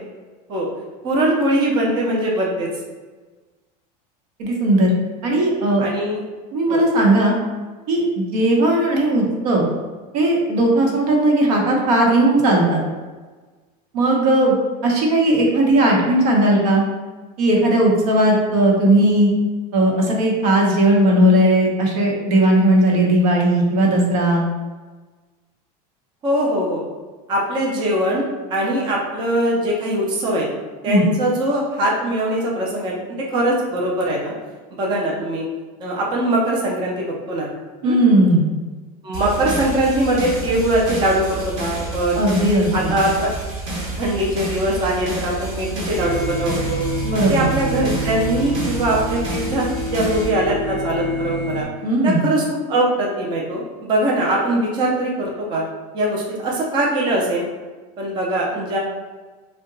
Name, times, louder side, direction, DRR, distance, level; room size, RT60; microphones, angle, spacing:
voice 1, 1.0-2.7 5.8-6.2 6.7-6.8 26.2-26.8 27.3-28.2 28.5-30.4 30.8-34.3 34.7-35.4 35.8-37.5 37.8-37.9 39.0-42.2 42.7-43.3 44.0-46.9 47.3-51.7 52.0-55.6 55.9-57.5 58.0-58.8, right 1 dB, 25° right, -3 dB, 0.4 m, -21 dB
voice 2, 4.4-4.9 5.2-5.8 6.5-7.3 7.9-9.7 10.1-12.8 13.9-14.6 14.8-16.8 17.4-19.3 19.7-24.4 30.9-31.0 37.8-38.5 42.2-42.9 47.0-47.5 51.8-52.2, right 1 dB, 80° right, -1 dB, 0.9 m, -17 dB
sound 1, 39.1-50.3, right 2 dB, 55° right, 1.1 m, -29 dB
sound 2, 45.9-51.6, right 1 dB, 40° left, 0.7 m, -27 dB
2.7 x 2.2 x 3.8 m, 1.3 s
cardioid pair, 165°, 20 cm